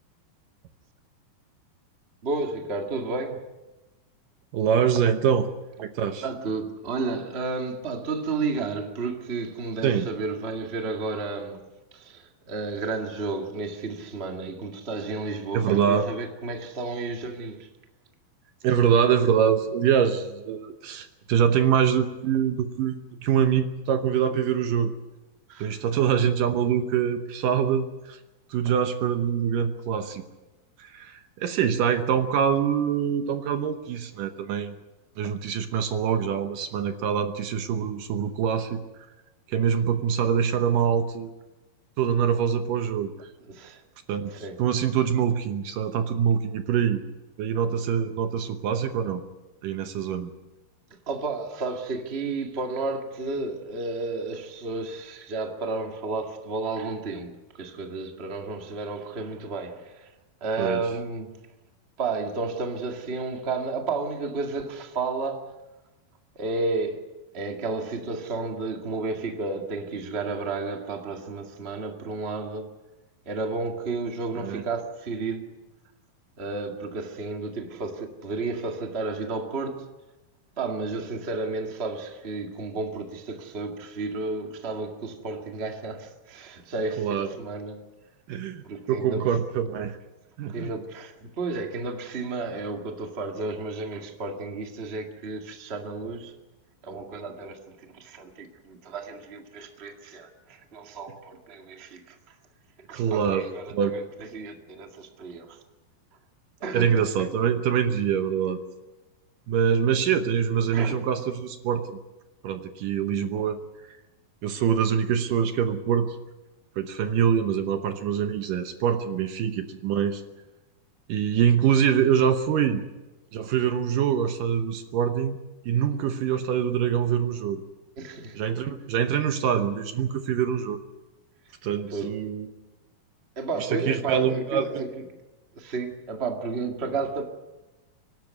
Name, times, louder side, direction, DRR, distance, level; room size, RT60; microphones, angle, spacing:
voice 1, 2.2-3.4 6.2-11.6 11.9-17.7 25.5-26.1 43.5-43.8 44.3-44.6 51.1-60.1 60.4-61.3 62.0-65.5 66.3-67.0 67.3-72.7 73.2-75.5 76.4-79.9 80.6-87.8 88.6-89.2 90.5-96.3 96.8-102.3 102.9-104.0 104.3-105.6 106.6-107.0 110.7-111.0 128.0-128.4 131.9-132.2 133.3-135.0 135.5-137.2, right 3 dB, 25° right, 3 dB, 1.4 m, -32 dB
voice 2, 4.5-5.5 5.8-6.2 9.8-10.1 15.5-16.1 18.6-24.9 25.6-28.2 28.5-30.2 30.8-34.8 35.2-38.8 39.5-41.3 42.0-43.3 44.1-44.3 44.6-47.0 47.4-49.2 49.6-50.3 60.6-60.8 74.4-74.6 87.0-87.3 88.3-90.0 90.4-90.7 102.9-103.9 106.7-108.6 109.5-112.0 112.4-113.6 114.4-116.2 116.8-120.2 121.1-122.8 123.3-125.4 125.7-127.6 128.4-130.8 131.6-132.5 133.6-134.8, right 8 dB, 70° right, 8 dB, 2.4 m, -24 dB
25.0 x 12.0 x 9.5 m, 1.1 s
omnidirectional pair, 4.3 m